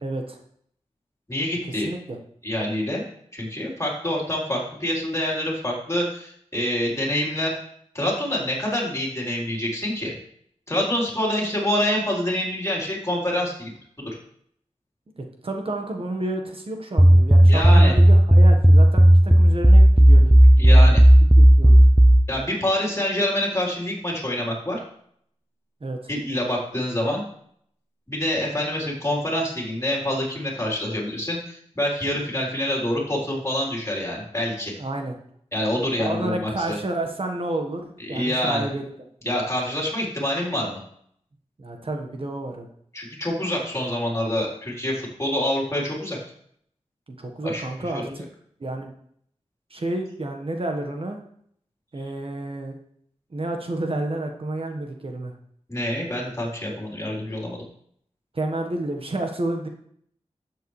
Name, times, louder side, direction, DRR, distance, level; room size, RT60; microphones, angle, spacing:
voice 1, 0.0-0.4 1.8-2.2 15.2-20.3 20.7-21.0 21.4-21.8 25.8-26.0 34.8-35.1 36.0-38.8 41.6-42.7 47.2-48.2 48.6-48.9 49.7-51.2 51.9-52.8 53.3-55.3 58.3-59.7, right 2 dB, 50° right, 3 dB, 1.3 m, -30 dB
voice 2, 1.3-1.9 2.4-3.0 3.3-7.5 7.9-10.1 10.7-13.7 14.0-14.1 17.5-17.9 20.6-21.0 22.3-24.8 26.1-27.2 28.1-34.7 35.5-36.8 38.1-38.7 39.3-40.8 42.9-46.2 47.4-47.7 55.7-57.6, left 1 dB, 25° left, -3 dB, 3.7 m, -26 dB
sound 1, 17.0-22.3, right 1 dB, 10° right, 0.5 m, -12 dB
12.5 x 7.8 x 3.2 m, 0.65 s
wide cardioid pair, 90°, 12 cm